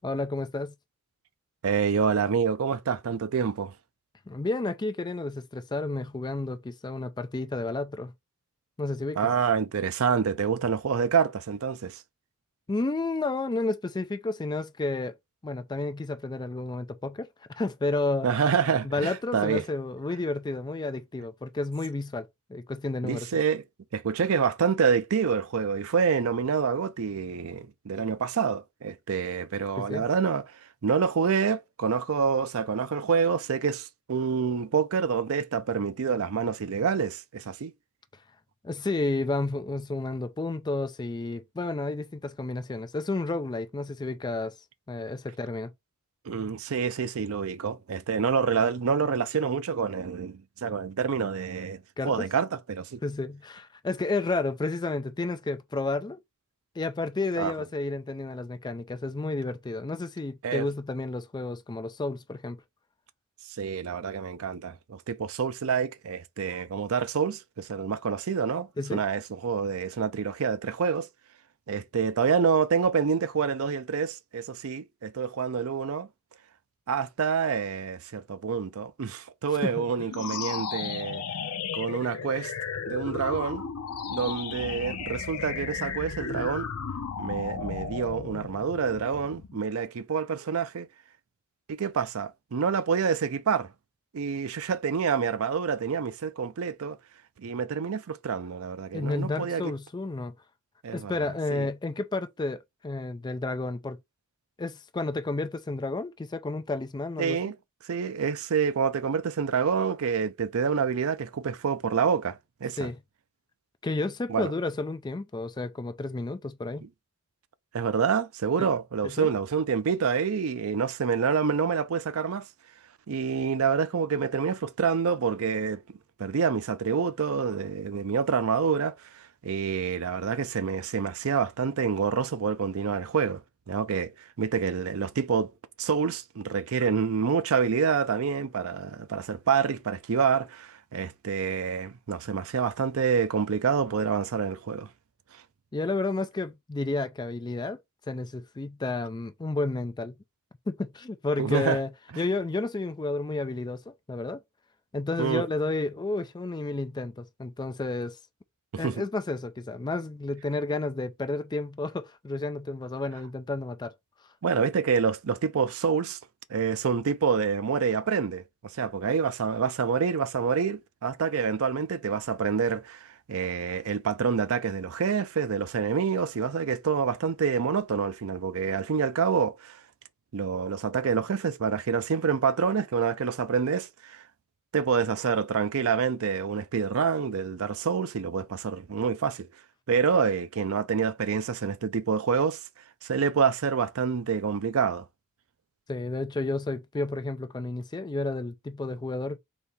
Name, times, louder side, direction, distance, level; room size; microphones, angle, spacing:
voice 1, 0.0-0.7 4.3-8.1 8.8-9.2 12.7-15.1 15.4-17.3 17.5-18.5 18.8-23.3 29.8-30.1 38.6-44.5 44.9-45.7 52.0-52.3 53.0-56.2 56.8-62.6 68.8-69.0 79.6-79.9 98.9-100.3 100.9-104.0 104.6-107.4 112.8-113.0 113.8-116.9 118.6-118.7 119.0-119.3 145.7-147.8 148.1-150.2 150.7-154.4 154.9-158.2 158.8-163.9 195.9-199.4, left 2 dB, 20° left, 0.4 m, -31 dB
voice 2, 1.6-3.7 9.2-12.0 18.2-19.6 23.0-23.6 23.9-30.4 30.8-37.7 46.3-53.0 57.4-57.5 60.4-60.7 63.6-71.1 71.7-76.1 76.9-81.2 81.7-82.5 82.9-83.6 84.0-86.7 87.2-90.9 91.7-93.7 94.1-97.0 97.4-99.7 100.8-101.7 107.2-107.5 107.9-112.9 114.3-114.5 117.7-122.4 123.1-125.8 126.2-133.4 133.7-134.1 134.4-135.5 135.8-144.9 151.4-151.8 155.2-155.4 158.7-159.0 164.4-166.2 166.5-168.4 168.8-179.8 180.3-184.2 184.7-189.5 189.9-192.6 193.0-195.1, right 6 dB, 70° right, 0.5 m, -27 dB
sound 1, 80.0-89.6, left 6 dB, 90° left, 0.6 m, -34 dB
4.1 x 2.8 x 3.4 m
head